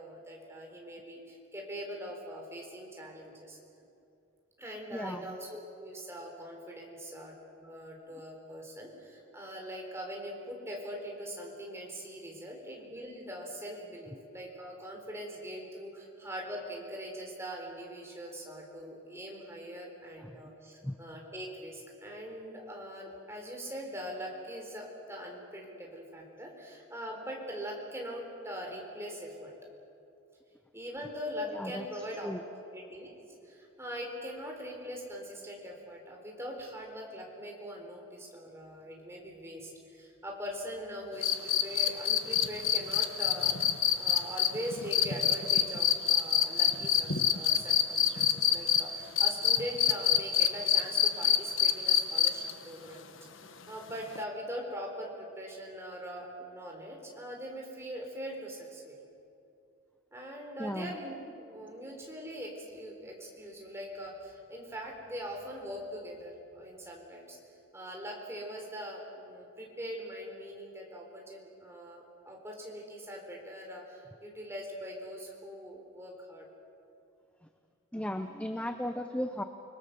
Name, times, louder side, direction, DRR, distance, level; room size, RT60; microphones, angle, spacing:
voice 1, 0.0-3.6 4.6-29.5 30.7-32.3 32.7-33.1 33.4-43.6 44.0-53.3 53.7-59.0 60.1-67.4 67.7-76.5, equal, 10° right, 0 dB, 4.1 m, -42 dB
voice 2, 4.9-5.3 20.2-20.3 20.8-21.0 31.5-32.4 60.6-60.9 77.9-79.4, equal, 5° left, 7 dB, 0.7 m, -36 dB
sound 1, 41.2-48.8 49.2-52.5 54.1-54.2, left 10 dB, 65° left, 1.2 m, -25 dB
29.5 x 21.0 x 6.9 m, 2.6 s
head